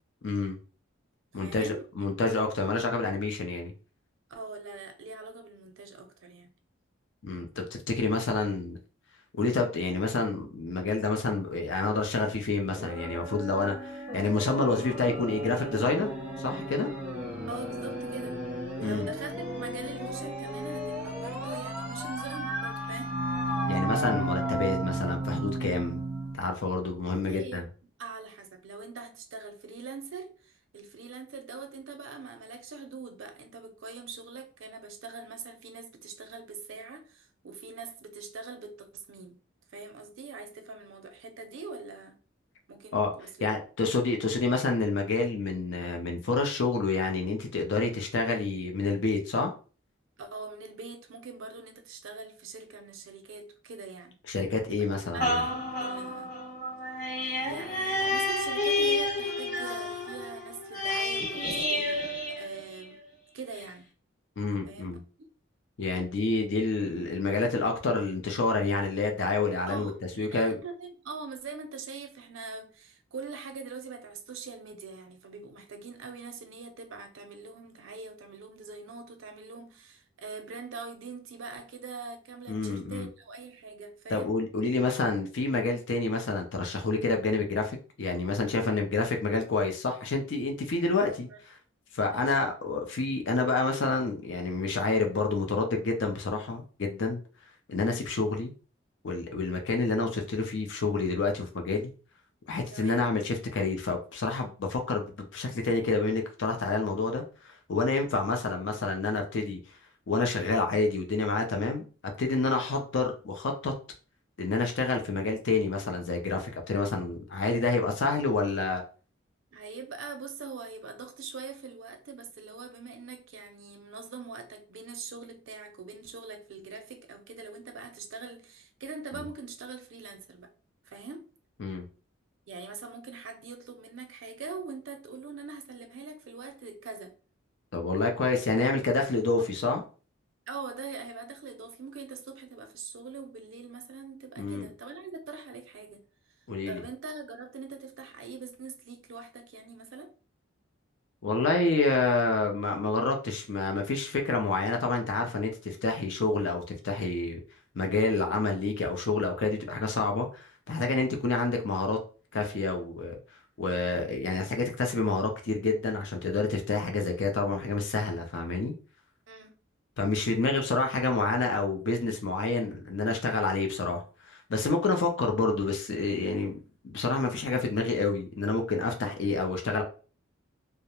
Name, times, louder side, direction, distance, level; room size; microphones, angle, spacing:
voice 1, 0.2-0.6 1.3-3.7 7.2-8.8 9.4-16.1 16.4-16.9 18.8-19.1 23.7-26.0 26.4-27.6 42.9-43.1 43.4-49.5 54.3-55.4 64.4-65.0 65.8-69.9 70.2-70.6 82.5-83.1 84.1-91.3 91.9-97.2 97.7-98.5 99.0-101.9 102.5-109.6 110.1-111.8 112.2-113.7 114.4-118.8 129.1-129.3 131.6-131.9 137.7-139.8 144.4-144.7 146.5-146.8 151.2-157.4 157.8-162.0 162.3-163.1 163.6-168.7 170.0-179.8, left 3 dB, 65° left, 0.4 m, -28 dB
voice 2, 1.4-1.9 4.3-6.5 17.5-18.4 18.8-23.1 27.1-27.7 28.0-39.4 39.7-42.2 42.7-43.5 50.2-54.2 54.7-56.3 57.4-63.0 63.3-63.9 64.7-65.0 69.7-84.3 91.0-91.4 92.0-92.4 102.7-103.0 108.0-108.2 119.5-130.5 130.8-131.2 132.5-137.2 138.5-138.6 139.3-139.5 140.5-146.0 146.7-150.1 169.3-169.5 179.1-179.2, right 4 dB, 80° right, 0.5 m, -43 dB
sound 1, 12.8-26.4, right 1 dB, 10° right, 0.5 m, -34 dB
sound 2, 55.2-63.0 63.6-63.7, left 2 dB, 45° left, 0.9 m, -30 dB
2.3 x 2.0 x 2.9 m
head